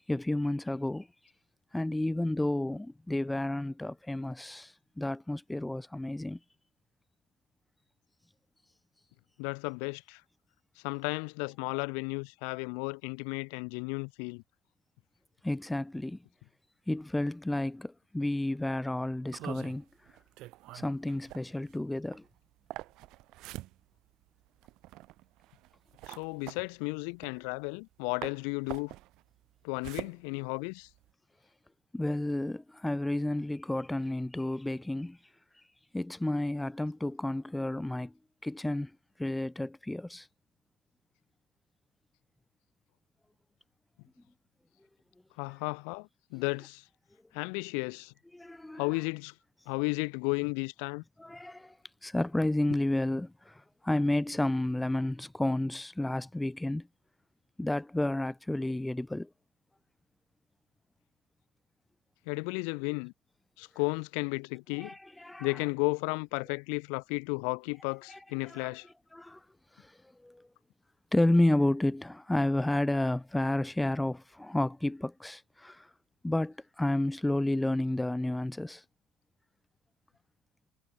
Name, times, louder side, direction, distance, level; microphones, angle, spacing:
voice 1, 0.1-1.1 1.7-6.4 15.4-16.2 16.9-19.9 20.7-22.2 31.9-35.2 35.9-38.1 38.4-38.9 39.2-40.3 48.3-48.8 51.2-51.7 52.0-56.9 57.6-59.3 64.8-65.5 68.1-68.2 68.5-68.7 69.1-69.4 69.8-69.9 70.2-70.5 71.1-75.9 76.2-78.8, left 1 dB, 10° left, 0.4 m, -31 dB
voice 2, 9.4-10.2 10.8-14.4 26.1-28.9 29.6-30.9 45.4-46.8 47.3-48.1 48.8-49.3 49.7-51.0 52.7-52.8 62.3-63.1 63.6-64.9 65.4-68.9, left 40 dB or more, 85° left, 0.6 m, -34 dB
sound 1, 19.3-27.9 28.2-31.1, right 18 dB, 70° right, 0.9 m, -46 dB
supercardioid pair, 90°, 0 cm